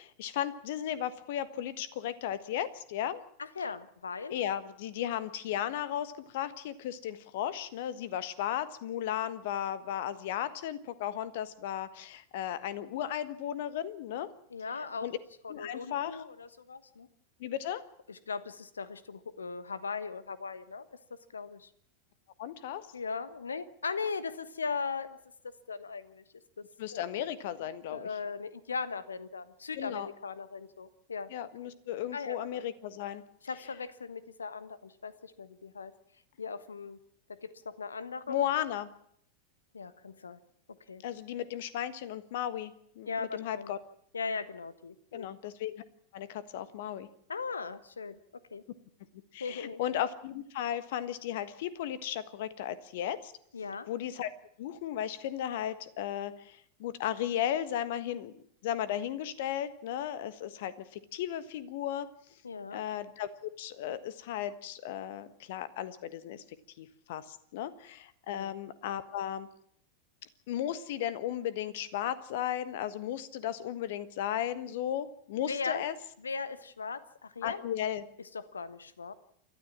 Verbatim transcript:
Ich fand, Disney war früher politisch korrekter als jetzt, ja. Ach ja, weil? Ja, die die haben Tiana rausgebracht hier, Küss den Frosch, ne? Sie war schwarz, Mulan war war Asiatin, Pocahontas war, äh, eine Ureinwohnerin, ne? Ja, Und ich aus finde einfach Honolulu oder so was, ne? Wie bitte? Ich glaube, das ist da Richtung Ho äh, Hawaii Hawaii, ne, ist das, glaube ich. Pocahontas? Ja, ne? Ah ne, das ist ja was ist das dann eigentlich? Ist das, Müsste Amerika sein, glaube ich. äh, 'ne Indianerin dann, Genau. Südamerikanerin so, ja. Ja, müsste Ah irgendwo ja. Amerika sein. Ich habe es verwechselt mit dieser anderen, ich weiß nicht mehr, wie die heißt. Hier auf'm da gibt's noch 'ne andere. Moana. Ja, kann sein. Okay. Also, die mit dem Schweinchen und Maui, m Ja, mit dem wahrscheinlich. Halbgott. Ja, ja, genau die. Genau, Mhm. deswegen heißt meine Katze auch Maui. Ah, schön, okay. Und auf jeden Fall fand ich die halt viel politischer korrekter als jetzt, Ja. wo die's halt versuchen, weil ich finde halt, äh gut, Ariel sei mal hin sei mal dahingestellt, ne? Es ist halt 'ne fiktive Figur. Ja. Äh, da wird äh, ist halt, äh klar, alles bei Disney ist fiktiv, fast, ne? Ja. Ähm, aber muss sie denn unbedingt schwarz sein? Also, musste das unbedingt sein so? Musste Wer? es? Wer ist schwarz? Ariel? Ariel. Ist doch gar nicht schwarz.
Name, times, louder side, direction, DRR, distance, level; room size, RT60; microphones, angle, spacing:
voice 1, 0.0-3.2 4.3-14.3 15.0-15.2 15.5-16.2 17.4-17.8 22.4-22.9 26.8-28.1 29.8-30.1 31.3-33.2 38.3-38.9 41.0-43.8 45.1-45.8 46.1-47.1 49.3-53.3 53.9-54.3 54.6-62.1 62.7-66.4 66.8-69.5 70.5-75.9 77.4-78.0, left 11 dB, 50° left, 15 dB, 1.4 m, -35 dB
voice 2, 3.4-4.4 14.5-15.1 15.4-17.1 18.1-20.9 21.3-21.7 22.9-25.2 25.7-26.2 26.6-26.7 26.9-27.0 27.9-31.3 31.6-31.7 32.1-32.6 33.4-35.9 36.4-37.0 37.3-38.4 39.7-40.4 40.9-41.0 43.1-43.7 44.1-45.3 47.3-48.2 48.5-48.6 49.4-49.8 53.5-53.9 62.4-62.8 68.3-68.6 75.5-75.8 76.2-77.6 78.2-79.1, left 5 dB, 75° left, 15 dB, 1.3 m, -38 dB
29.0 x 12.5 x 7.5 m, 0.68 s
figure-of-eight pair, 90°, 0 cm